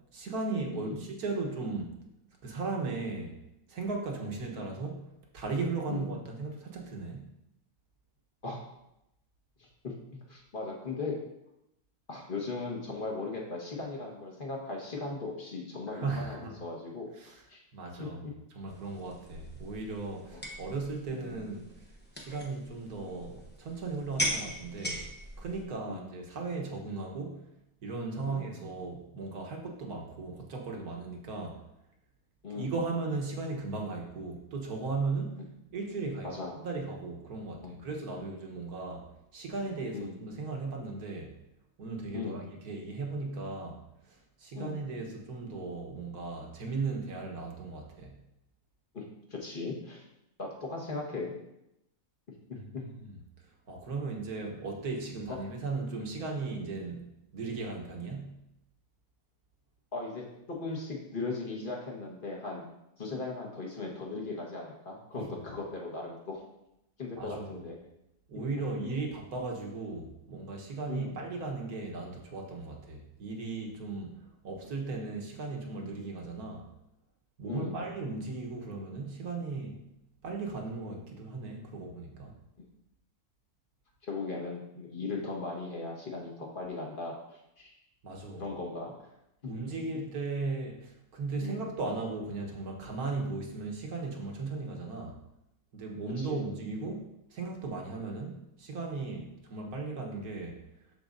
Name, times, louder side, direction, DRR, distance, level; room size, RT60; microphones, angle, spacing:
voice 1, 0.1-1.9 2.4-3.4 3.7-5.0 5.3-7.3 15.9-16.5 17.2-17.4 17.7-18.2 18.6-21.9 22.1-25.1 25.4-27.4 27.8-31.6 32.5-35.4 35.7-36.3 36.6-39.1 39.3-41.3 41.8-43.8 44.1-48.1 52.5-53.1 53.7-57.0 57.3-58.3 65.1-65.2 67.2-67.7 68.3-74.1 74.4-76.6 77.4-79.8 80.2-82.4 88.0-88.4 89.4-95.2 95.7-100.6, right 3 dB, 70° right, 0 dB, 1.7 m, -37 dB
voice 2, 9.6-9.9 10.3-11.1 12.1-17.6 18.0-18.3 20.3-20.4 21.1-21.4 25.9-26.1 28.2-28.6 32.4-32.7 36.2-36.7 37.6-37.8 38.2-38.3 39.6-40.2 42.1-42.5 44.5-44.8 48.9-49.0 49.3-50.1 50.4-51.3 52.7-52.8 59.9-62.6 63.0-66.4 67.0-67.8 70.9-71.2 77.5-77.8 84.0-87.7 88.4-89.1 91.4-91.7 96.2-96.4, left 3 dB, 35° left, -1 dB, 1.5 m, -38 dB
sound 1, 18.7-25.6, equal, 10° left, 0.6 m, -39 dB
12.5 x 4.5 x 2.6 m, 0.85 s
omnidirectional pair, 1.7 m